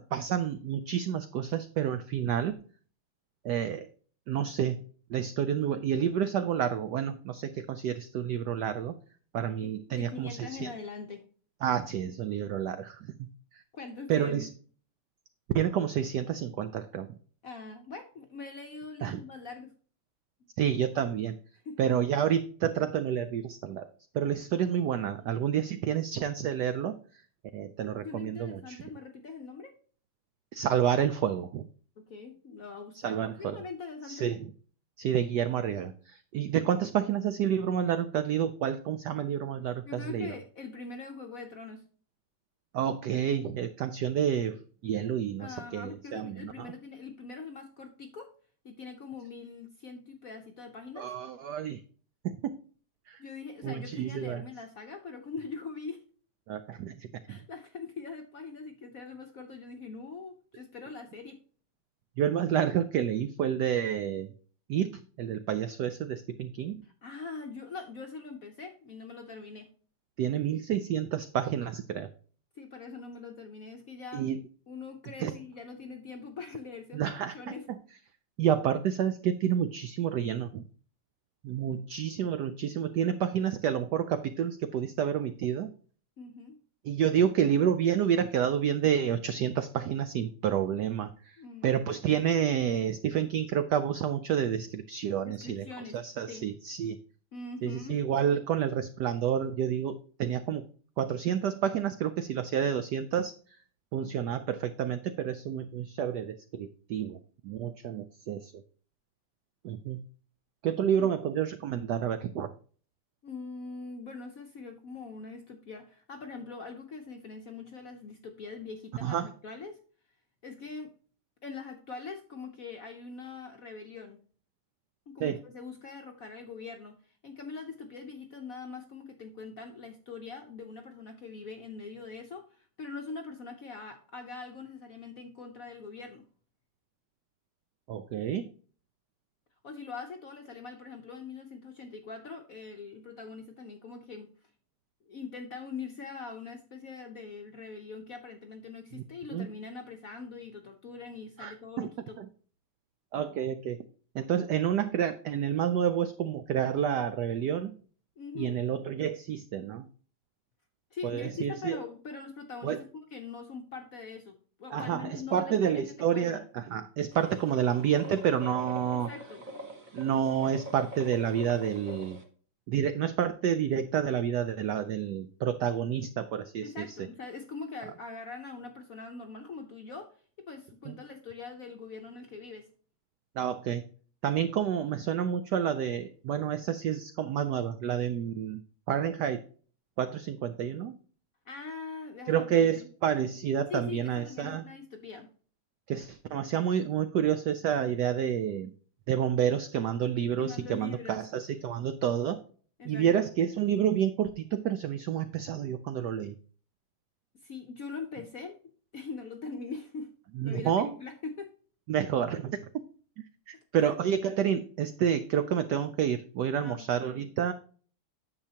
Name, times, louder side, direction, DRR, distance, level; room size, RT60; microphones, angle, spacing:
voice 1, 0.0-2.6 3.4-3.9 4.3-4.8 5.1-8.9 9.3-10.7 11.6-13.6 14.1-14.5 15.5-17.2 19.0-19.2 20.6-21.4 21.8-23.9 24.1-27.2 27.5-28.9 30.5-31.7 33.0-33.6 34.0-34.5 35.0-40.4 42.7-46.7 51.0-51.8 52.2-52.6 53.1-53.2 53.6-54.5 56.5-57.4 62.2-64.3 64.7-66.8 70.2-72.1 74.1-74.4 75.2-75.3 76.9-77.8 78.4-80.7 81.4-85.7 86.8-95.7 95.9-97.0 97.6-100.7 101.0-103.6 103.9-107.2 107.4-108.5 109.6-110.0 110.6-112.5 119.0-119.3 125.2-125.4 137.9-138.5 148.9-149.0 149.3-149.5 151.4-151.9 152.2-152.3 153.1-153.8 154.1-157.7 158.3-159.9 161.0-161.8 162.6-162.8 164.7-169.1 169.9-172.2 172.7-177.1 180.9-181.0 183.4-183.9 184.2-188.6 188.9-189.4 190.0-191.0 192.3-194.6 195.9-198.7 199.1-202.4 202.8-206.3 210.4-211.0 211.9-212.7 213.5-217.5, right 9 dB, 85° right, 10 dB, 0.9 m, -29 dB
voice 2, 9.6-11.2 13.7-14.5 17.4-19.7 21.6-21.8 25.2-25.3 28.0-29.7 32.0-34.3 39.9-41.8 45.4-48.3 48.6-51.1 53.2-56.0 57.3-61.4 66.8-69.7 72.6-74.2 74.7-77.7 86.2-86.6 91.4-91.8 95.2-96.0 96.3-96.5 97.3-98.0 111.0-111.1 113.2-119.8 120.4-120.9 121.4-124.2 125.1-136.3 139.6-144.3 145.1-152.2 158.2-158.6 160.9-162.9 163.1-166.5 168.9-169.5 176.6-182.7 191.5-192.9 193.7-195.3 200.4-201.2 202.8-203.1 207.4-208.6 208.9-210.1 210.4-211.5 213.5-213.9 216.6-216.9 217.2-217.3, left 4 dB, 65° left, 4 dB, 0.8 m, -42 dB
sound 1, 167.1-172.2, right 1 dB, 30° right, 1.0 m, -43 dB
9.6 x 6.9 x 2.8 m, 0.43 s
omnidirectional pair, 2.4 m